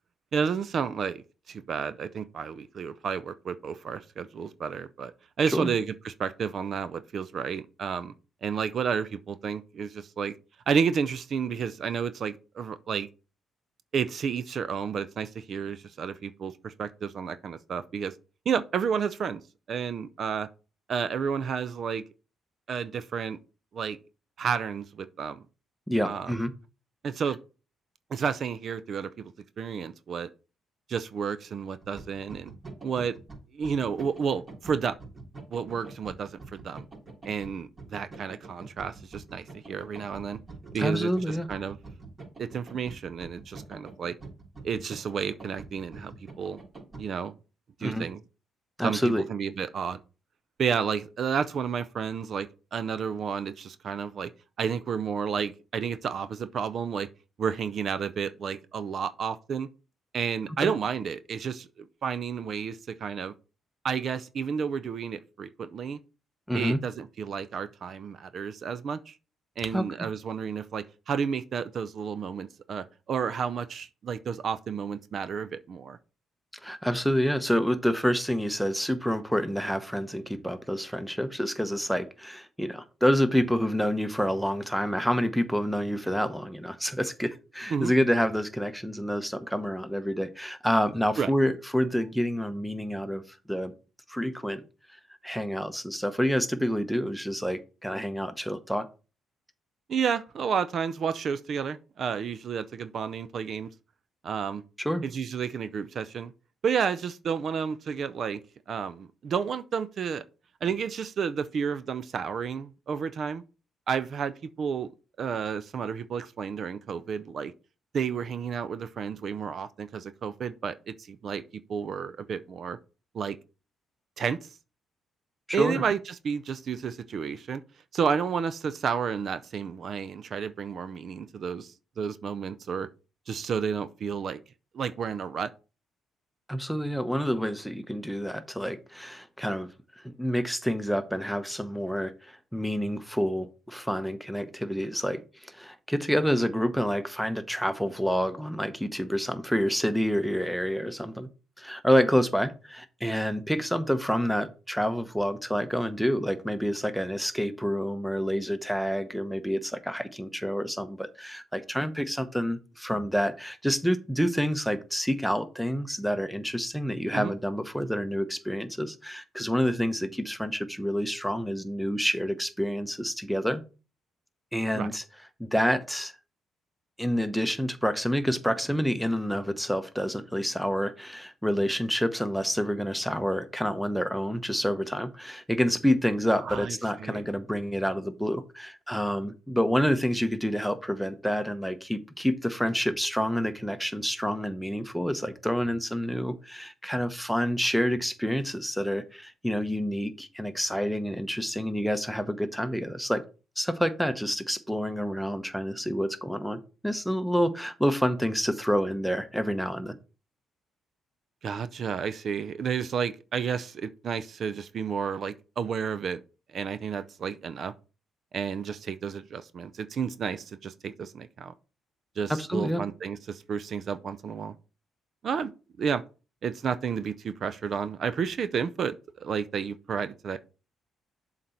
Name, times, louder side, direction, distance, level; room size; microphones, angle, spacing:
voice 1, 0.3-5.1 5.4-8.1 8.4-10.3 10.7-13.1 13.9-18.1 18.5-19.4 19.7-20.5 20.9-22.0 22.7-23.4 23.7-24.0 24.4-25.4 26.1-26.3 27.0-27.4 28.1-30.3 30.9-32.5 32.8-33.2 33.5-35.0 35.5-36.8 37.3-40.4 40.7-41.8 42.4-44.1 44.6-46.6 47.0-47.3 47.8-48.2 48.8-50.0 50.6-54.3 54.6-57.1 57.4-59.7 60.1-63.3 63.8-66.0 66.5-69.2 69.6-76.0 87.7-87.9 91.2-91.3 99.9-103.7 104.2-104.6 105.0-106.3 106.6-108.4 108.7-110.2 110.6-113.4 113.9-114.9 115.2-117.5 117.9-121.4 121.7-122.8 123.1-123.4 124.2-124.5 125.5-127.6 127.9-132.9 133.3-134.4 134.7-135.5 167.1-167.3 174.7-174.9 186.4-187.2 211.4-216.2 216.5-217.7 218.3-221.5 222.2-224.5 225.2-225.5 225.8-226.0 226.4-230.4, right 6 dB, 55° right, 0.5 m, -31 dB
voice 2, 25.9-26.5 40.8-41.5 47.8-48.1 48.8-49.2 60.6-60.7 66.5-66.8 69.7-69.8 76.6-93.7 94.1-94.6 94.9-98.9 104.8-105.0 125.5-125.8 136.5-139.7 140.0-151.3 151.6-173.6 174.5-175.0 175.4-176.1 177.0-203.2 203.6-209.9 222.3-222.8, equal, ahead, 0.9 m, -28 dB
sound 1, 31.8-47.0, right 3 dB, 35° right, 3.5 m, -45 dB
7.3 x 4.1 x 4.4 m
cardioid pair, 90°, 0 cm